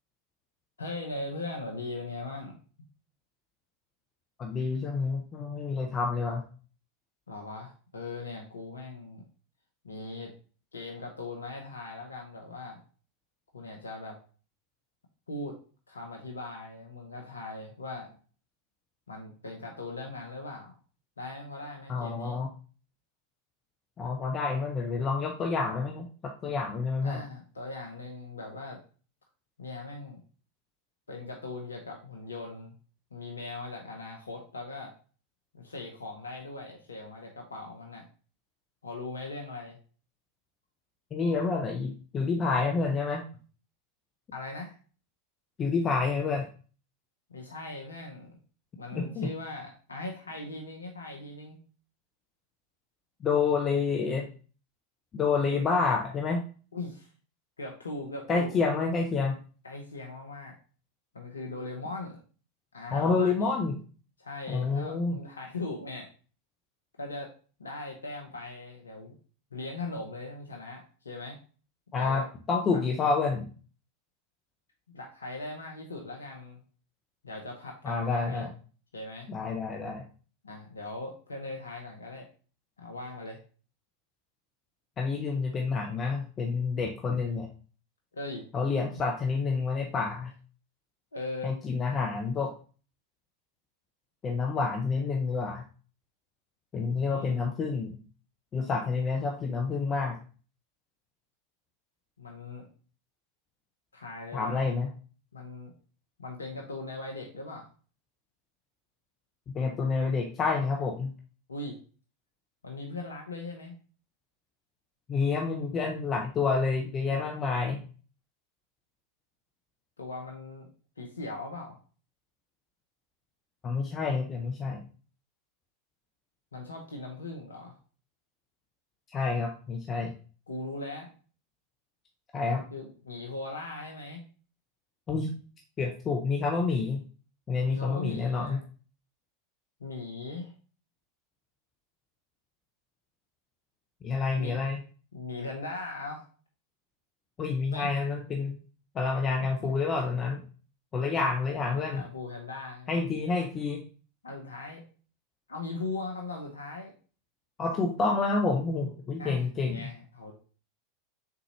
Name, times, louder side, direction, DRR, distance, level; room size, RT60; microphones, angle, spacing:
voice 1, 0.8-2.5 7.3-9.2 9.8-10.3 10.7-12.8 13.5-14.2 15.3-15.6 15.9-18.1 19.1-20.8 21.2-22.4 27.0-28.8 29.6-30.2 31.1-32.7 33.1-34.9 35.5-38.1 38.8-39.8 44.3-44.8 47.3-48.3 48.8-51.6 55.5-55.6 56.7-57.1 57.6-58.5 59.6-60.5 61.1-62.2 62.7-63.6 64.2-66.1 67.0-67.3 67.6-69.2 69.5-71.4 71.9-72.2 72.7-72.8 74.9-76.6 77.2-78.5 78.9-79.3 80.4-82.3 82.8-83.4 88.1-88.5 91.1-91.5 96.9-97.5 102.2-102.7 103.9-104.6 105.3-105.7 106.2-107.7 111.5-111.8 112.6-113.8 117.1-117.3 120.0-120.7 121.0-121.8 126.5-127.8 130.5-131.1 132.6-134.2 137.7-138.6 139.8-140.5 144.3-144.6 145.1-146.3 147.7-147.9 149.4-149.7 151.7-153.0 154.2-154.8 155.5-156.9 159.2-160.3, left 2 dB, 85° left, 1 dB, 0.7 m, -39 dB
voice 2, 4.4-6.4 21.9-22.5 24.0-27.2 41.1-43.2 45.6-46.5 48.9-49.3 53.2-54.3 55.1-56.4 58.3-59.4 62.9-63.8 64.5-65.2 71.9-73.5 77.8-78.5 79.3-80.1 85.0-87.5 88.5-90.3 91.4-92.5 94.2-95.6 96.7-98.0 98.5-100.2 104.3-104.9 109.5-111.1 115.1-117.8 123.6-124.8 129.1-130.1 132.3-132.6 135.1-135.3 135.8-137.0 137.5-138.6 144.0-144.8 147.4-148.6 148.9-150.4 150.9-152.0 152.9-153.8 157.6-159.9, left 4 dB, 30° left, 1 dB, 0.7 m, -28 dB
4.7 x 3.9 x 2.8 m, 0.38 s
figure-of-eight pair, 90°, 0 cm